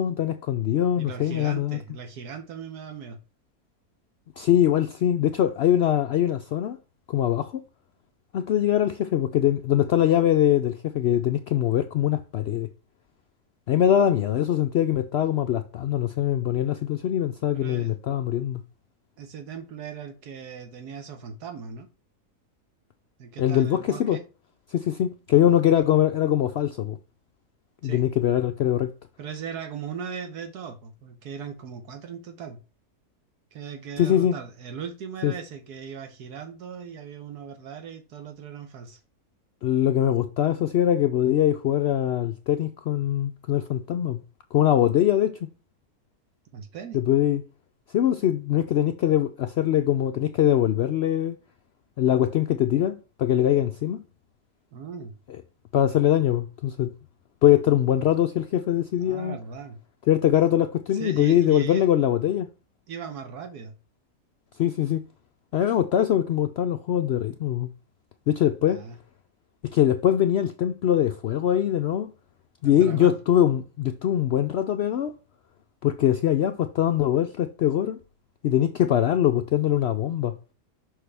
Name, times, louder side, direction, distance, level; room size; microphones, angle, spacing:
voice 1, 0.0-1.8 4.4-6.8 7.1-7.6 8.3-12.7 13.7-18.6 23.4-24.2 24.7-27.0 27.8-28.9 34.0-34.4 35.2-35.3 39.6-44.2 44.5-45.4 46.9-47.4 47.9-51.4 52.0-54.0 55.7-56.9 57.4-59.4 60.1-62.5 64.6-65.0 65.5-67.7 68.3-68.8 69.7-72.1 72.6-75.1 75.8-78.0 78.4-80.3, left 11 dB, 85° left, 0.5 m, -22 dB
voice 2, 0.9-3.2 17.5-17.9 19.2-21.9 23.2-24.2 27.8-28.0 29.2-32.6 33.5-39.0 46.5-47.0 54.7-55.1 59.0-59.8 60.9-61.8 62.9-63.7 68.7-68.9 72.6-73.1, right 6 dB, 80° right, 1.5 m, -38 dB
6.4 x 5.8 x 3.3 m
omnidirectional pair, 1.6 m